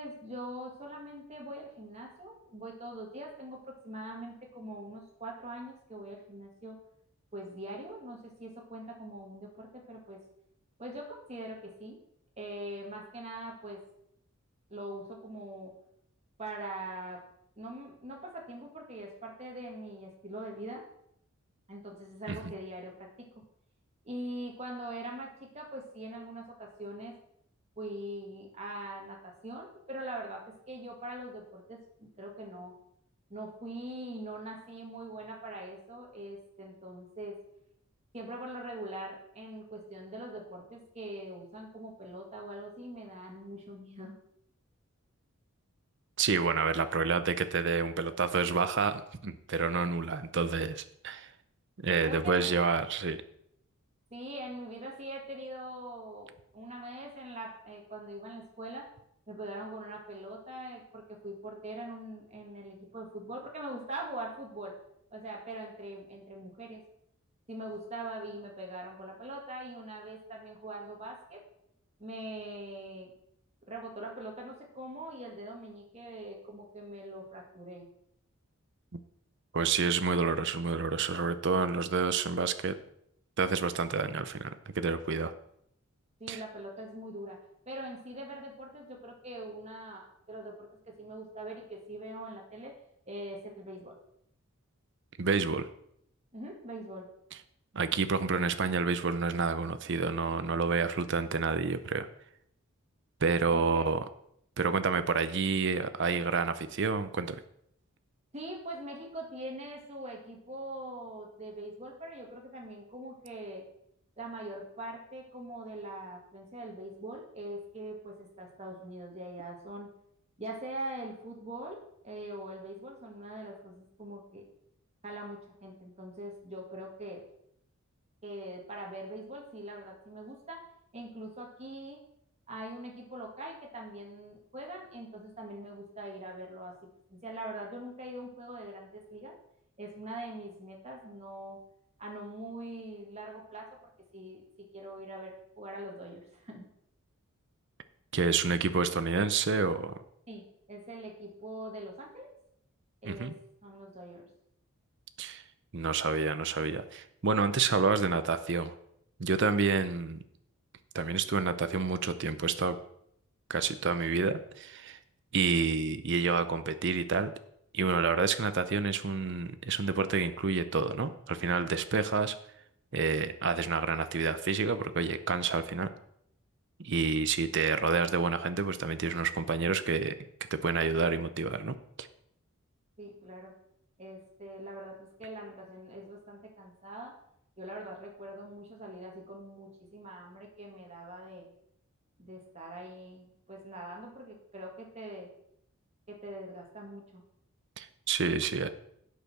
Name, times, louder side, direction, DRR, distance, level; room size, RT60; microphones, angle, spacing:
voice 1, 0.0-6.8 7.3-10.2 10.8-12.0 12.4-13.8 14.7-15.7 16.4-17.2 17.6-20.9 21.7-23.3 24.0-27.2 27.8-32.7 33.3-37.4 38.1-44.2 52.0-52.5 54.1-58.9 59.3-64.8 65.1-66.8 67.5-71.4 72.0-73.1 73.7-77.9 86.2-87.4 87.7-92.7 93.1-94.0 96.3-97.1 103.5-103.9 108.3-113.6 114.2-119.9 120.4-121.8 122.0-124.4 125.0-127.2 128.2-130.6 130.9-132.0 132.5-136.7 137.1-139.3 139.8-141.6 142.0-144.4 144.7-146.7 150.3-152.3 153.0-153.3 153.6-154.2 183.0-183.5 184.0-187.1 187.6-191.5 192.2-195.3 196.1-197.2, right 1 dB, 30° right, 1 dB, 2.0 m, -43 dB
voice 2, 46.2-51.3 51.8-53.2 78.9-79.0 79.5-82.7 83.4-85.3 86.3-86.4 95.2-95.7 97.7-102.1 103.2-104.0 104.6-107.4 148.1-149.9 153.0-153.3 155.2-155.4 155.7-158.7 159.2-160.2 160.9-162.8 163.5-165.0 165.3-167.3 167.7-172.3 172.9-175.9 176.8-180.1 180.5-182.1 197.8-198.7, right 4 dB, 55° right, 12 dB, 0.6 m, -29 dB
8.3 x 6.6 x 6.1 m, 0.72 s
head